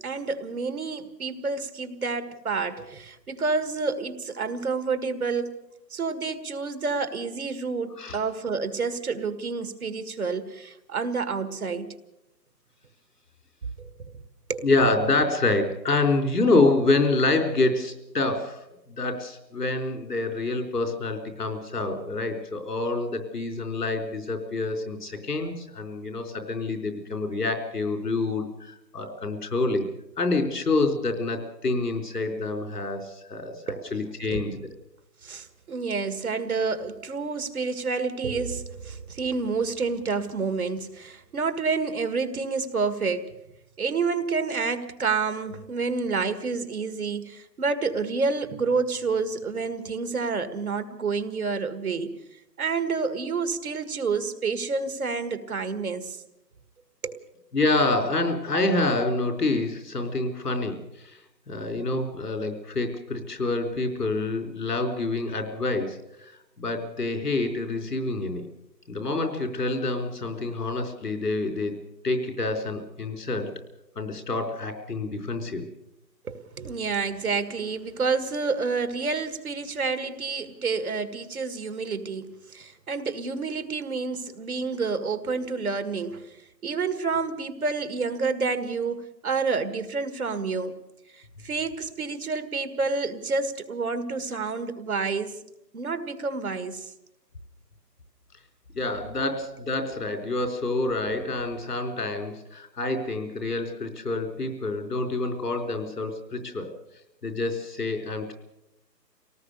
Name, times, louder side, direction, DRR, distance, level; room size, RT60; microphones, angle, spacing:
voice 1, 0.0-5.6 5.9-11.9 13.8-14.1 14.5-14.7 33.7-33.9 34.3-34.4 35.2-43.3 43.8-52.1 52.6-56.2 57.0-57.2 76.2-90.7 91.1-95.4 95.7-96.9, right 4 dB, 60° right, 11 dB, 1.8 m, -29 dB
voice 2, 14.6-18.6 18.9-29.9 30.2-34.6 57.5-61.2 61.5-66.3 66.6-68.5 68.9-71.7 72.0-73.5 74.0-75.7 98.8-106.7 107.2-108.3, left 2 dB, 70° left, 6 dB, 4.1 m, -27 dB
24.0 x 18.5 x 6.7 m, 0.86 s
hypercardioid pair, 170°, 50 cm